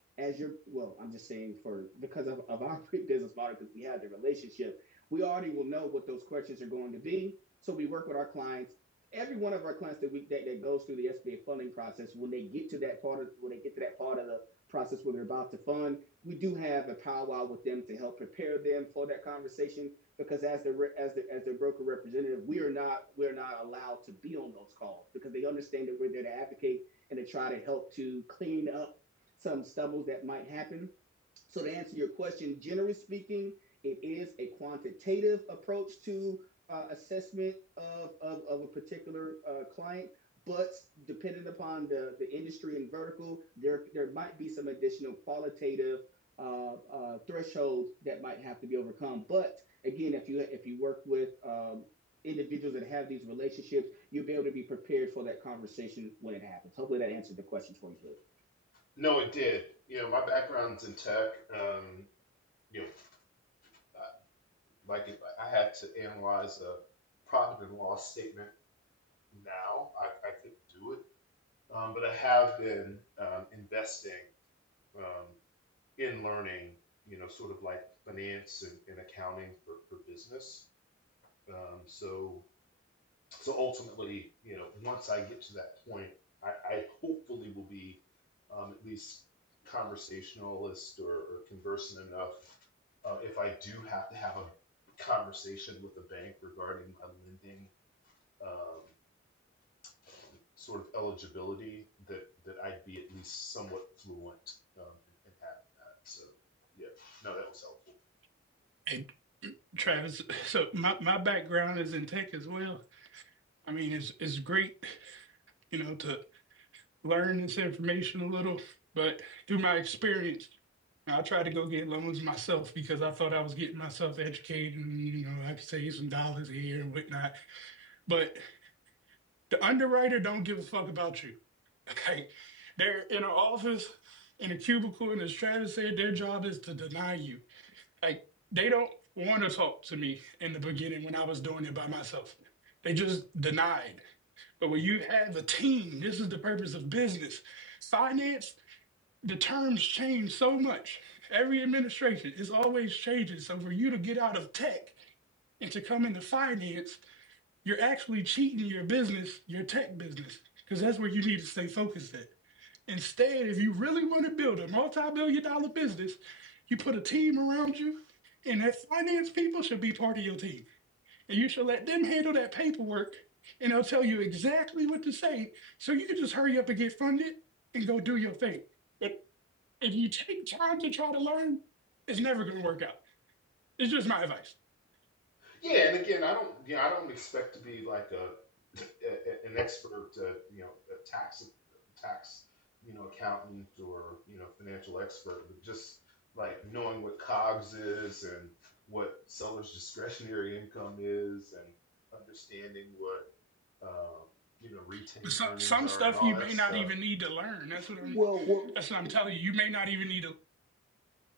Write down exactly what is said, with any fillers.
as you're well, I'm just saying for because of, of our business model, because we have the relationship, we already will know what those questions are going to be. So we work with our clients. Every one of our clients that we that, that goes through the S B A funding process, when they get to that part of when they get to that part of the process where they're about to fund, we do have a powwow with them to help prepare them for that conversation. Because as the as the as their broker representative, we are not we're not allowed to be on those calls because they understand that we're there to advocate and to try to help to clean up some stubbles that might happen. So to answer your question, generally speaking, it is a quantitative approach to uh, assessment of, of, of a particular uh, client, but depending upon the, the industry and vertical, there, there might be some additional qualitative uh, uh, thresholds that might have to be overcome. But again, if you if you work with um, individuals that have these relationships, you'll be able to be prepared for that conversation when it happens. Hopefully that answered the question for you, Phil. No, it did. You know, my background's in tech. Um, you know, like if I had to analyze a profit and loss statement now, I, I could do it. Um, but I have been um, investing um, in learning, you know, sort of like finance and, and accounting for, for business. Um, so, so ultimately, you know, once I get to that point, I, I hopefully will be um, at least conversationalist or, or conversant enough. Uh, if I do have to have a conversation with the bank regarding my lending um, sort of eligibility, that, that I'd be at least somewhat fluent um, in, in having that. So, yeah, no, that was helpful. Hey, Travis, so my, my background is in tech as well. I mean, it's it's great, you know, to learn this information a little, but through my experience, I tried to go get loans myself because I thought I was getting myself educated and, you know, I could save some dollars here and whatnot. But the underwriter don't give a fuck about you. Okay. They're in an office, in a cubicle, and as Travis said, their job is to deny you. Like, they don't want to talk to me in the beginning when I was doing it by myself. They just denied. But when you have a team, this is the purpose of business. Finance, the terms change so much. Every administration is always changing. So for you to get out of tech and to come into finance, you're actually cheating your business, your tech business, because that's where you need to stay focused at. Instead, if you really want to build a multi-billion dollar business, you put a team around you, and that finance people should be part of your team. And you should let them handle that paperwork, and they'll tell you exactly what to say, so you can just hurry up and get funded and go do your thing. But if you take time to try to learn, it's never going to work out. It's just my advice. Yeah, and again, I don't, you know, I don't expect to be like a, a an expert, uh, you know, a tax, tax, you know, accountant or you know, financial expert, but just like knowing what C O G S is and what seller's discretionary income is, and understanding what um, you know, retained some some stuff you may not stuff. even need to learn. That's what I'm. Well, well, that's what I'm telling you. You may not even need to.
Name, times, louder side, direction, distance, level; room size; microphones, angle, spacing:
voice 1, 0.2-4.7 5.1-7.3 7.6-8.7 9.1-14.4 14.7-16.0 16.2-19.9 20.2-26.8 27.1-28.9 29.4-30.9 31.5-33.5 33.8-36.4 36.7-40.1 40.5-46.0 46.4-49.5 49.8-51.9 52.2-58.1 207.7-208.8 209.0-209.1, right 1 dB, 40° right, 2.0 m, -36 dB
voice 2, 59.0-62.0 62.7-62.9 63.9-64.2 64.8-66.8 67.3-68.5 69.3-70.4 70.7-71.0 71.7-74.2 74.9-75.3 76.0-76.7 77.1-79.8 80.1-80.6 81.5-82.4 83.3-86.1 86.4-87.9 88.5-89.2 89.7-92.4 93.0-94.5 95.0-97.7 98.4-98.8 100.1-100.3 100.6-105.0 105.4-106.3 106.8-107.7 185.4-188.4 188.7-191.5 192.0-192.4 192.8-196.0 196.3-198.5 198.9-201.7 202.1-203.2 203.8-204.2 204.6-206.9 207.8-207.9, left 1 dB, 50° left, 3.7 m, -37 dB
voice 3, 109.4-112.8 113.1-113.2 113.7-115.2 115.7-116.2 117.0-120.5 121.1-128.5 129.5-131.3 131.9-137.6 138.0-138.2 138.5-138.9 139.2-142.3 142.8-148.8 149.2-154.8 155.6-157.2 157.7-160.4 160.7-162.3 162.9-167.9 168.4-170.6 171.3-177.3 177.7-178.6 179.0-179.1 179.8-181.6 182.1-182.9 183.8-184.5 204.9-208.2 208.8-210.3, right 3 dB, 85° right, 1.6 m, -32 dB
7.6 x 4.5 x 5.3 m
head